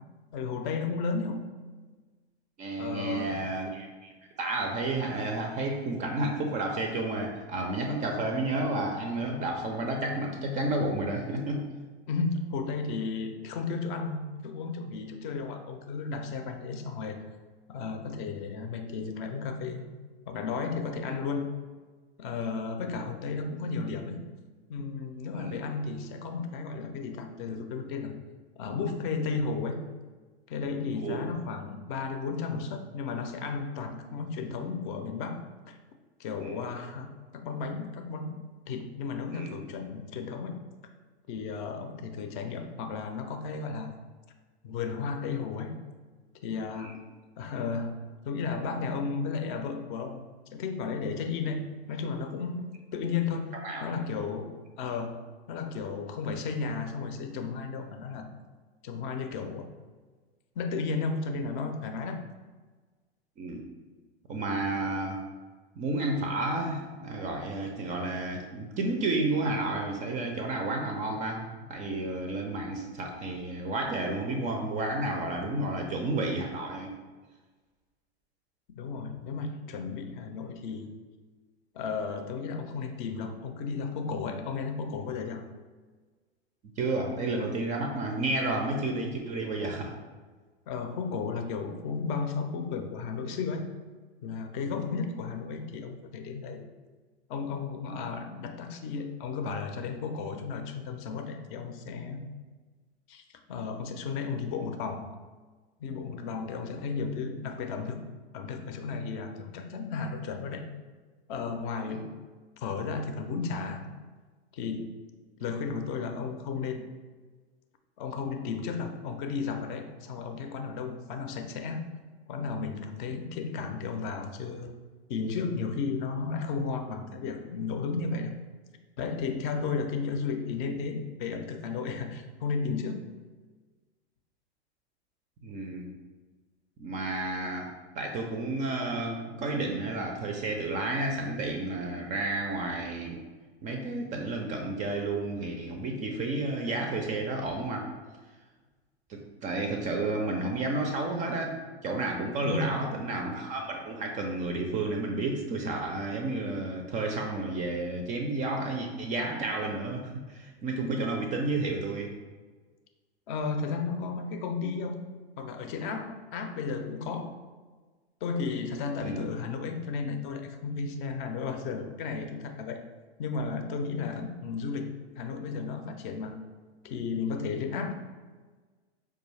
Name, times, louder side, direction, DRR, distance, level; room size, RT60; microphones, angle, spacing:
voice 1, 0.3-1.5 1.9-2.0 2.8-3.4 12.1-17.3 17.7-19.9 20.3-21.5 22.2-24.3 24.7-28.2 28.6-29.8 30.5-35.8 36.2-40.6 41.3-44.0 44.6-45.8 46.4-50.3 50.5-58.3 58.8-59.7 60.6-62.3 75.5-75.7 78.7-81.0 81.7-85.5 90.7-93.7 94.2-96.7 97.3-102.3 103.1-105.1 105.8-108.1 108.3-110.7 111.3-112.2 112.6-113.8 114.5-115.0 115.4-116.9 118.0-121.8 122.3-124.7 125.1-128.3 129.0-133.1 152.4-152.9 163.3-165.1 165.4-167.3 168.2-172.8 173.2-176.4 176.8-178.0, left 5 dB, 50° left, 6 dB, 0.5 m, -34 dB
voice 2, 2.6-4.1 4.4-11.6 21.1-21.2 22.8-23.0 25.4-25.6 31.0-31.2 36.4-36.6 39.3-39.6 46.8-47.0 53.6-53.8 63.4-63.6 64.3-65.2 65.8-76.9 86.8-90.0 97.9-98.0 111.9-112.0 135.4-135.9 136.8-143.2 143.6-147.8 149.1-151.5 151.8-162.1 169.0-169.3, right 2 dB, 25° right, 2 dB, 0.4 m, -31 dB
4.6 x 2.3 x 3.2 m, 1.4 s
hypercardioid pair, 95°, 33 cm